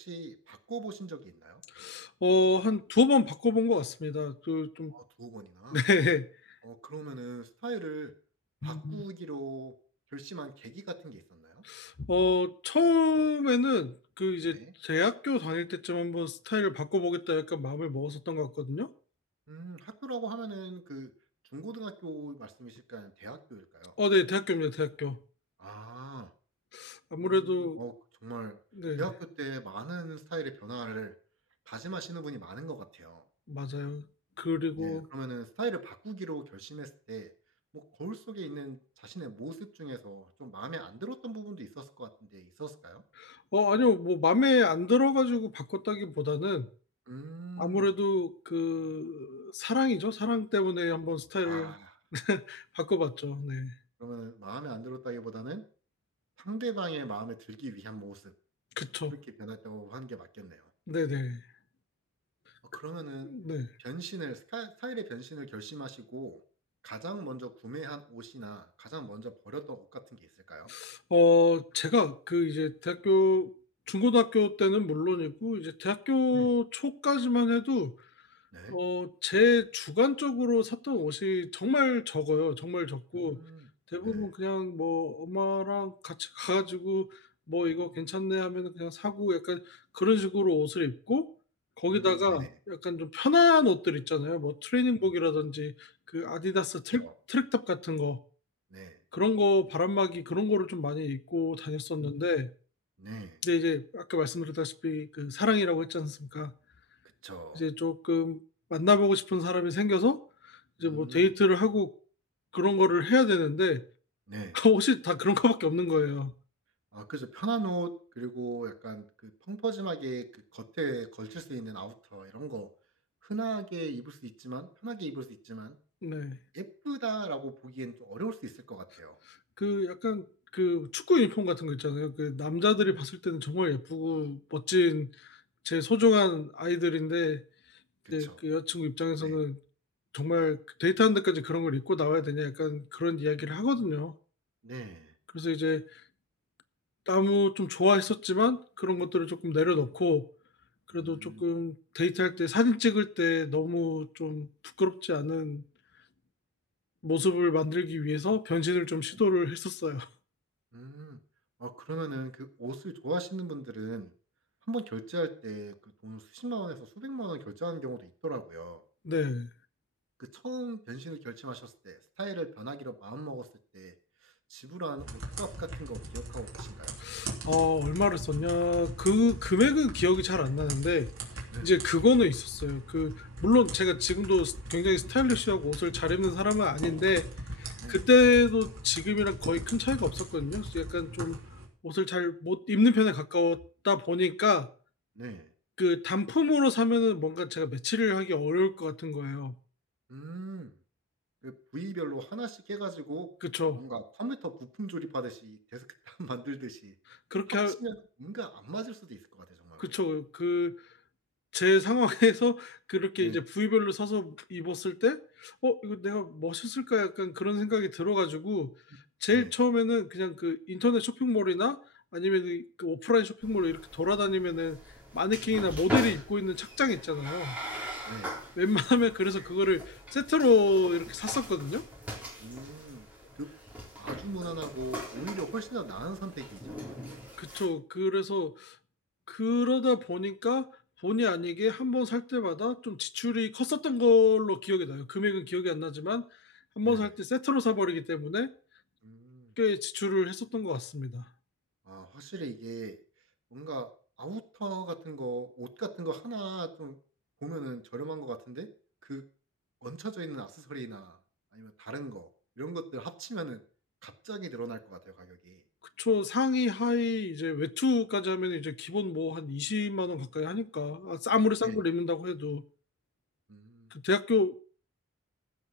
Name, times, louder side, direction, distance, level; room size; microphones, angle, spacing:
voice 1, 0.0-1.6 4.9-5.8 6.6-8.1 8.6-9.7 10.1-11.6 14.5-14.7 19.5-21.1 21.5-23.9 25.6-26.3 27.2-27.9 28.2-28.6 28.9-31.1 31.7-33.2 34.8-37.3 37.7-43.0 47.1-47.9 51.4-52.0 54.0-55.6 56.4-58.3 59.1-60.6 62.7-63.3 63.8-66.4 66.8-70.7 76.3-76.5 78.5-78.8 83.1-83.7 84.0-84.3 87.9-88.0 91.9-92.5 97.0-97.1 98.7-99.0 102.0-102.4 103.0-103.4 107.2-107.6 110.8-111.3 114.3-114.6 116.9-122.7 123.2-125.8 126.5-129.2 132.8-133.0 138.0-138.4 139.2-139.4 143.4-143.8 144.6-145.1 150.9-151.5 160.7-161.2 161.6-164.1 164.7-165.7 166.0-168.8 170.2-173.5 173.7-173.9 174.2-175.1 175.4-177.0 181.5-181.7 187.8-188.0 191.5-191.6 195.2-195.5 200.1-200.7 201.4-203.3 203.7-206.9 207.5-210.0 213.2-213.4 219.3-219.5 225.4-225.7 228.1-228.4 232.4-233.1 233.4-233.5 234.0-237.2 246.8-247.1 249.0-249.5 251.9-253.0 253.5-253.9 254.2-257.0 257.4-258.7 259.0-259.2 259.8-261.2 261.5-262.3 262.6-263.6 264.0-265.6 271.6-271.8 273.5-273.9, right 2 dB, 70° right, 1.5 m, -39 dB
voice 2, 1.8-4.9 5.7-6.3 8.6-9.0 11.7-14.6 14.8-18.9 24.0-25.2 26.7-27.8 28.8-29.0 33.5-34.0 34.4-35.0 43.2-46.7 47.6-51.7 52.1-53.7 58.8-59.1 60.9-61.4 63.2-63.7 70.7-73.5 73.9-77.9 78.7-83.4 83.9-87.1 87.5-89.6 89.9-91.3 91.8-95.7 96.1-98.2 99.1-102.5 103.4-106.5 107.5-108.4 108.7-110.2 110.8-111.9 112.5-113.8 114.5-116.3 126.0-126.4 129.6-130.2 130.5-135.1 135.7-137.4 138.1-139.6 140.1-144.1 145.3-145.8 147.1-150.2 150.9-154.5 154.8-155.6 157.0-160.1 169.0-169.5 177.0-181.1 181.6-187.2 187.6-191.4 191.8-193.6 193.8-194.7 195.8-199.5 203.5-203.8 207.3-207.8 209.8-210.7 211.5-218.7 219.2-221.8 222.1-224.8 225.1-227.6 228.6-231.8 237.4-238.7 239.3-240.7 241.0-246.2 246.8-248.5 249.6-251.2 266.0-272.6 274.0-274.5, left 3 dB, 50° left, 0.7 m, -27 dB
sound 1, 175.0-191.7, right 2 dB, 85° right, 3.3 m, -40 dB
sound 2, 223.4-237.6, equal, 5° right, 3.7 m, -41 dB
15.0 x 6.6 x 6.9 m
head